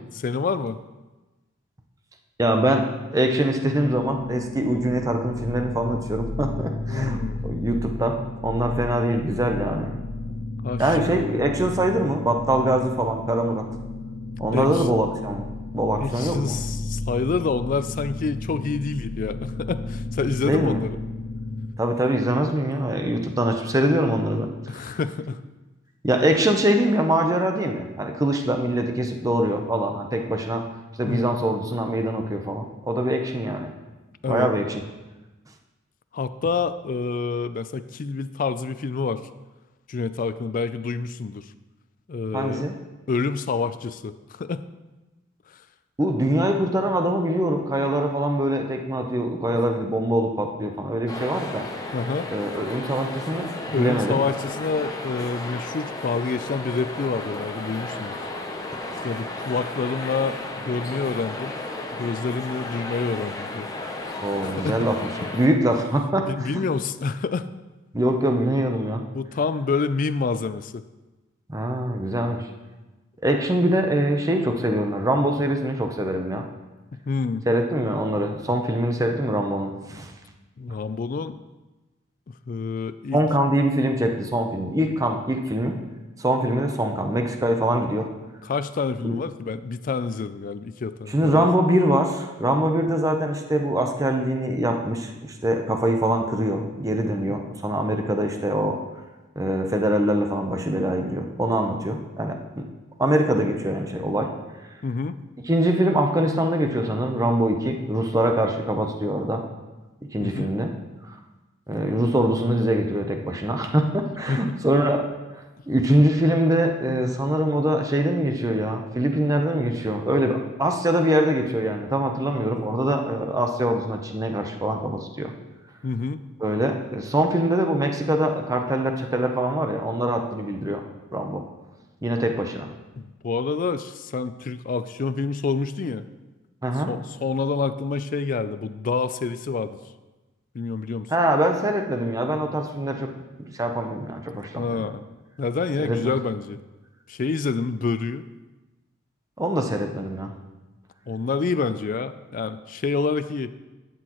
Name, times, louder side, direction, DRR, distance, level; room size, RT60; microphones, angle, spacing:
voice 1, 0.1-0.8 6.9-7.4 10.6-11.2 14.5-14.9 16.0-21.0 24.7-25.4 31.0-31.3 34.2-34.5 36.1-39.2 39.9-41.4 42.1-42.7 43.1-44.6 51.9-52.3 53.7-58.2 59.0-61.6 61.9-63.7 64.4-64.8 66.3-67.5 69.1-70.8 76.9-77.5 80.6-81.4 82.5-83.2 88.4-91.5 104.8-105.2 110.2-110.5 114.3-114.6 125.8-126.2 133.0-136.1 136.9-139.8 140.5-141.1 144.5-145.0 145.4-146.6 147.1-148.2 151.1-153.5, left 4 dB, 40° left, 13 dB, 0.3 m, -27 dB
voice 2, 2.4-2.8 3.1-9.9 10.3-10.4 10.8-13.7 14.4-15.5 15.7-16.6 20.5-20.8 21.8-25.0 26.0-30.6 31.0-33.7 34.3-34.8 42.3-42.7 46.0-51.6 52.3-53.5 53.7-54.2 64.2-65.0 65.4-66.6 67.9-69.0 71.5-72.5 73.2-76.5 77.5-80.1 83.1-85.8 86.2-88.1 89.0-89.2 91.1-98.8 99.4-102.6 103.0-104.3 105.5-109.4 110.1-110.7 111.1-111.2 111.7-115.0 115.3-125.3 126.4-130.8 131.1-131.4 132.0-132.7 136.6-136.9 141.1-143.1 143.5-144.8 145.8-146.0 149.4-150.3, right 1 dB, 15° right, 4 dB, 0.7 m, -23 dB
sound 1, 3.8-21.7, left 2 dB, 60° left, 1.1 m, -33 dB
sound 2, 51.1-65.5, left 2 dB, 20° left, 0.7 m, -34 dB
11.5 x 8.2 x 3.0 m, 1.1 s
head